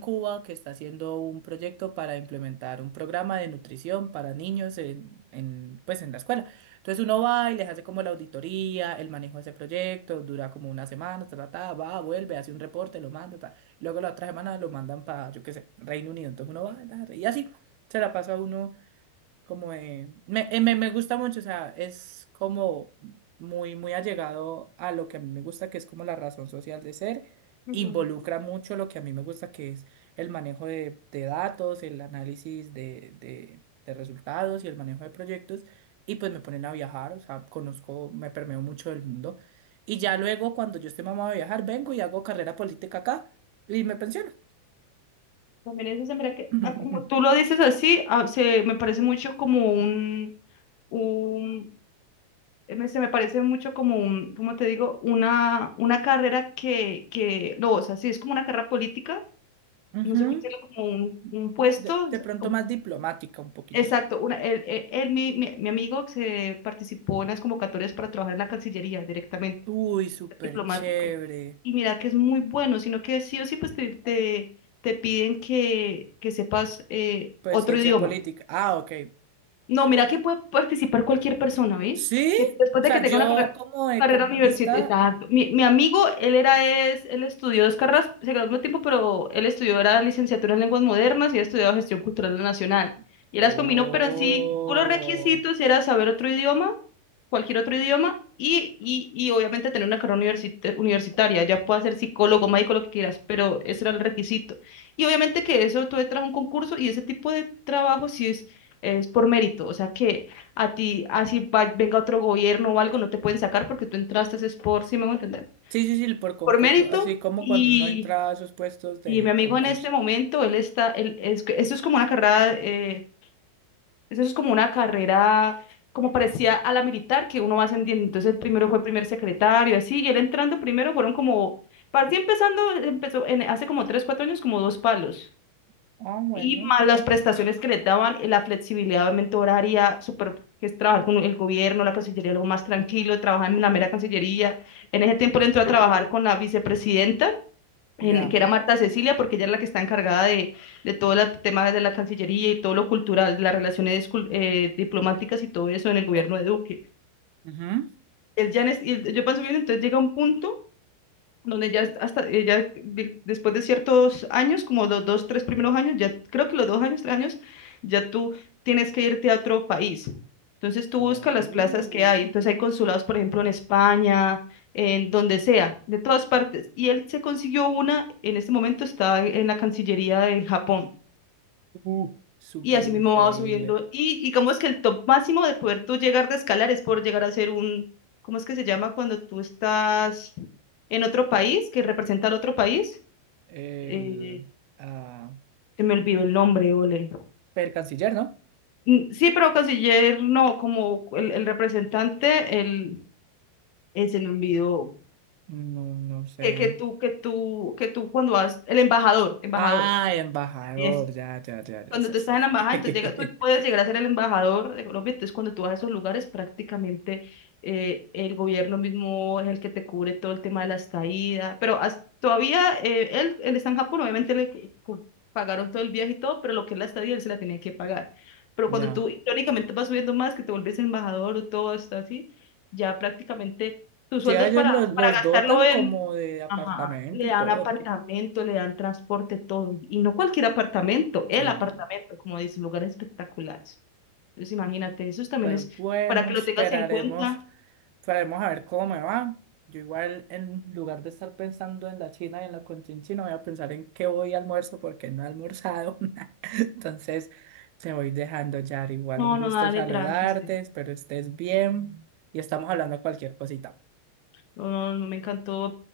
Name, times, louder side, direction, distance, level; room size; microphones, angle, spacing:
voice 1, 0.0-13.5 13.8-17.5 17.9-18.8 19.5-27.3 27.7-29.8 30.2-33.6 33.9-35.6 36.1-39.4 39.9-43.2 43.7-44.3 46.5-47.1 59.9-60.5 61.2-61.4 61.8-63.6 69.7-71.6 77.4-79.1 82.0-82.5 82.9-84.9 93.4-95.4 115.7-119.9 136.0-136.8 148.0-148.3 156.2-156.3 157.5-157.9 171.0-172.1 181.8-182.1 182.4-183.7 193.5-194.5 194.8-195.4 197.6-198.3 205.5-206.8 209.6-212.1 212.7-213.3 228.7-229.0 234.2-237.7 241.4-241.7 245.4-247.3 248.1-249.4 249.7-262.0 262.3-263.7, right 13 dB, 85° right, 2.1 m, -30 dB
voice 2, 45.7-46.5 46.8-50.3 50.9-51.7 52.7-59.2 60.1-60.2 60.8-62.2 62.4-62.5 63.7-69.5 70.6-70.8 71.7-74.5 74.8-77.3 77.5-78.1 79.7-82.0 82.7-83.5 84.0-92.9 93.3-94.4 94.7-96.7 97.3-98.1 98.4-104.4 104.7-108.4 108.8-115.4 116.5-117.1 117.5-118.0 119.1-123.0 124.1-125.5 126.0-131.5 131.9-135.3 136.4-140.3 140.6-147.4 148.0-156.6 158.4-160.6 161.5-168.4 168.7-170.1 170.6-174.4 174.8-180.9 182.6-187.8 188.3-190.5 190.9-193.0 193.9-194.4 195.8-197.1 198.9-203.0 204.0-204.9 206.4-209.8 210.8-210.9 211.9-213.1 213.4-217.2 217.6-221.9 222.2-224.5 224.9-225.0 225.4-228.0 228.6-232.2 232.7-233.7 234.1-235.9 236.5-242.0 242.3-242.9 243.4-243.6 244.4-245.6 246.1-247.4 259.2-260.1 264.6-265.7, left 8 dB, 70° left, 2.5 m, -23 dB
9.3 x 6.5 x 3.8 m
omnidirectional pair, 4.9 m